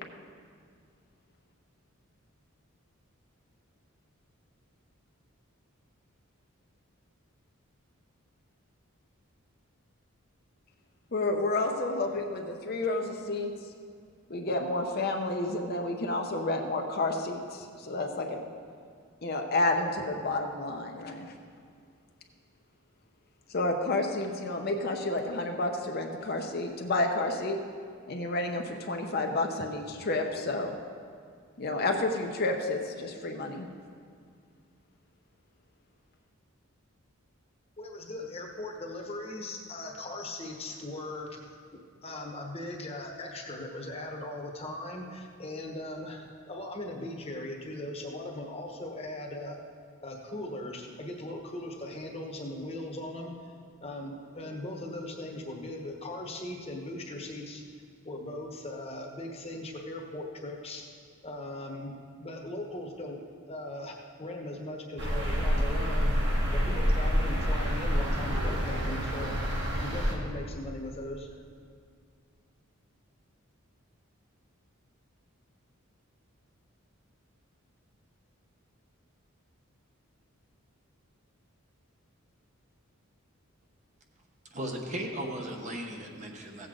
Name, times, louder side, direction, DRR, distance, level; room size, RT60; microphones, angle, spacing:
voice 1, 11.1-13.5 14.3-18.4 19.2-21.3 23.5-27.6 28.1-30.8 31.6-33.7, left 2 dB, 45° left, 3 dB, 0.8 m, -30 dB
voice 2, 37.8-41.4 41.7-49.6 50.0-53.5 53.8-57.6 58.0-60.8 61.2-63.2 63.5-69.4 69.8-71.3, left 1 dB, 30° left, 1 dB, 1.1 m, -39 dB
sound 1, 65.0-70.1, equal, 55° right, 1.9 m, -28 dB
voice 3, 84.5-86.7, right 1 dB, 35° right, 2 dB, 1.0 m, -36 dB
16.0 x 7.9 x 3.8 m, 2.1 s
head